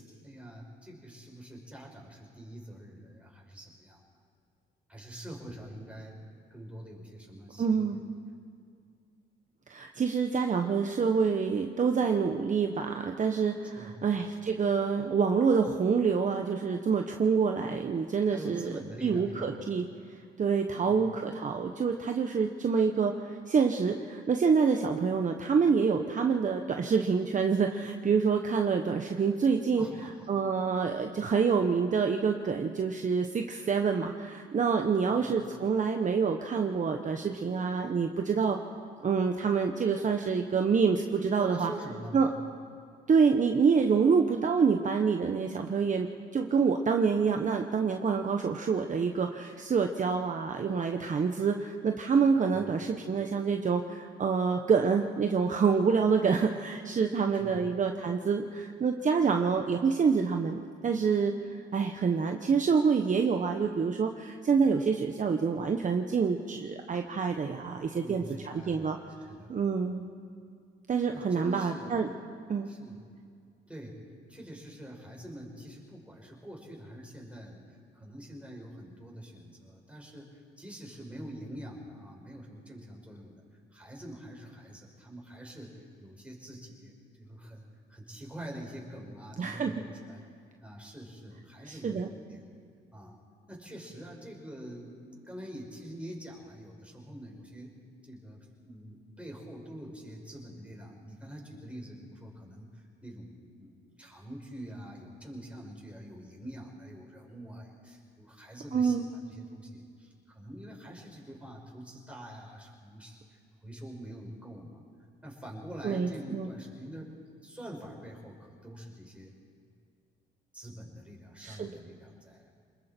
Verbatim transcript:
哎呀，这个是不是家长是第一责任人啊，还是怎么样？还是社会上应该更多的有些什么行为？嗯。其实家长和社会都在努力吧，但是，是。哎，这个网络的洪流啊，就是这么冲过来，你真的还有资本的力量，是避无是吧？可避，对，逃无可逃，就它就是这么一个现实。那现在的小朋友呢，他们也有他们的短视频圈子，比如说看了短视频，最近，哦。呃，就很有名的一个梗就是 six seven 嘛，那你要是哦。从来没有看过短视频啊，你不知道，嗯，他们这个算是一个 memes 不知道的话，他说什么呢？那对，你你也融入不到你班里的那些小朋友，也就跟我当年一样，那当年《灌篮高手》是我的一个社交啊，用来一个谈资，那他们可能短视频的像这种，呃，梗，那种很无聊的梗，是他们的一个谈资。那家长呢，也会限制他们，但是，唉，很难。其实社会也有啊，就比如说现在有些学校已经完全禁止 iPad 呀，一些电子对，iPad，产品了，是的。嗯，但是那真的很难吧，但是嗯。是，对，确确实实孩子们其实不管是过去的还是现在的，可能现在有很多的选择，但是即使是没有营养的啊，没有什么正向作用的，孩子们还是孩子，他们还是有一些自己这个很很奇怪的一些梗啊，他们有出来啊，是是，孩子是的。们有一点，啊。那确实啊，这个刚才也其实你也讲了，有的时候呢，有些这个嗯，背后都有些资本的力量。你刚才举的例子，比如说可能那种，嗯，长剧啊，有正向的剧啊，有营养的，有人物啊，有孩子们喜欢嗯。这些东西，可能因为还是这句话，投资大呀，是可能是回收没有够嘛。那反过来没这种短错。视频的算法儿背后可都是这些资本的力量，商是的。业的力量在啊。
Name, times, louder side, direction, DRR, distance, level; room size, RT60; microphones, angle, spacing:
voice 1, 0.2-4.1 4.9-6.1 6.5-8.0 13.7-14.0 18.3-19.5 20.7-21.1 29.8-30.3 35.1-35.5 41.2-42.4 52.5-52.7 57.3-57.6 68.0-68.9 69.3-69.6 71.1-72.0 72.7-73.0 73.7-87.6 87.9-90.2 90.6-92.4 92.9-93.2 93.5-114.8 115.2-117.1 117.4-119.3 120.5-122.5, equal, 5° right, -2 dB, 5.7 m, -45 dB
voice 2, 7.6-8.0 9.7-18.7 19.0-19.8 20.4-29.9 30.3-38.6 39.0-41.7 42.1-42.3 43.1-46.1 46.3-68.2 68.7-69.0 69.5-70.0 70.9-72.1 72.5-72.7 89.4-89.7 91.6-92.1 108.7-109.0 115.8-116.5 121.4-121.7, right 5 dB, 40° right, 4 dB, 1.1 m, -27 dB
27.5 x 21.0 x 4.5 m, 2.2 s
cardioid pair, 90°, 20 cm